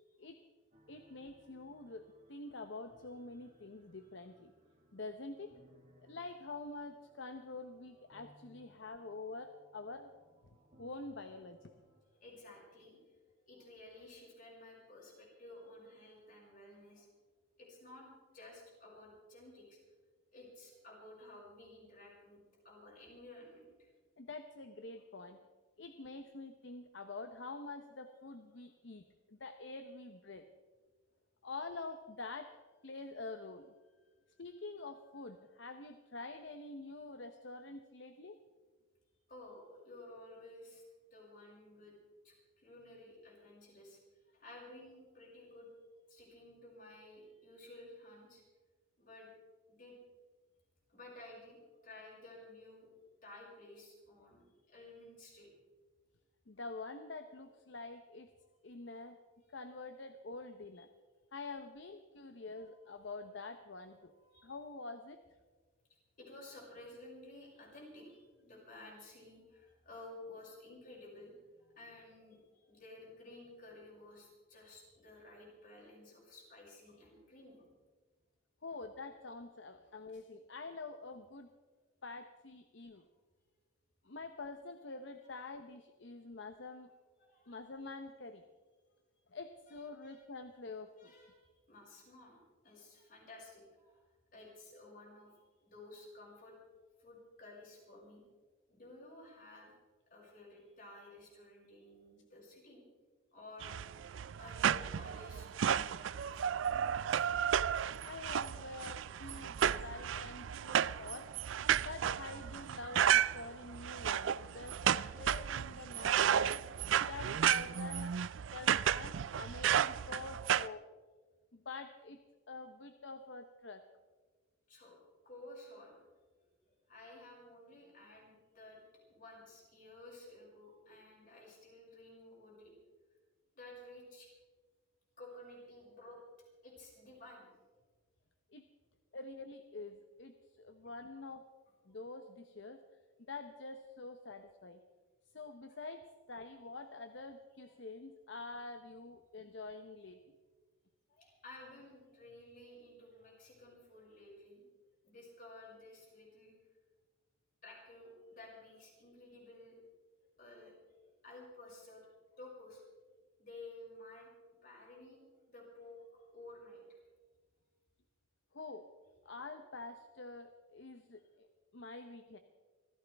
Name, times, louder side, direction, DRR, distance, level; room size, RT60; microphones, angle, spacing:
sound 1, 0.7-12.0, equal, 35° right, 2.7 m, -67 dB
voice 1, 0.9-4.5 4.9-5.5 6.0-10.1 10.8-11.7 24.2-25.4 25.8-30.5 31.4-32.6 32.8-33.7 34.4-38.4 56.5-58.3 58.6-59.2 59.5-60.9 61.3-64.1 64.4-65.2 78.6-81.5 82.0-83.0 84.0-86.9 87.5-88.4 89.3-91.1 108.1-116.6 117.1-120.9 121.5-122.2 122.5-123.8 138.5-138.6 139.1-141.5 141.9-142.8 143.3-144.8 145.3-150.2 168.5-168.9 169.2-171.5 171.7-172.4, left 3 dB, 65° left, 8 dB, 0.8 m, -47 dB
voice 2, 12.1-13.0 13.5-17.1 17.6-19.8 20.3-22.4 22.6-23.9 39.3-40.8 41.1-41.9 42.2-45.7 46.1-48.4 49.0-49.4 49.7-50.0 50.9-52.9 53.2-55.5 58.9-59.1 62.6-63.4 64.1-64.6 66.2-77.7 87.2-87.6 89.7-90.2 91.0-94.0 94.3-95.3 95.6-96.6 97.0-98.2 98.7-99.7 100.1-102.8 103.3-103.8 104.4-107.4 124.7-125.0 125.2-126.0 126.9-128.8 129.1-132.7 133.5-134.3 135.2-136.2 136.6-137.6 140.8-140.9 147.7-147.8 151.1-154.7 155.0-156.5 157.6-159.8 160.4-161.0 161.2-162.1 162.4-162.8 163.4-164.3 164.6-165.2 165.5-166.8 169.2-169.4, left 2 dB, 45° left, -3 dB, 6.3 m, -54 dB
Cimento na Parede, 103.6-120.7, right 9 dB, 75° right, 0.4 m, -33 dB
25.5 x 15.5 x 3.5 m, 1.3 s
head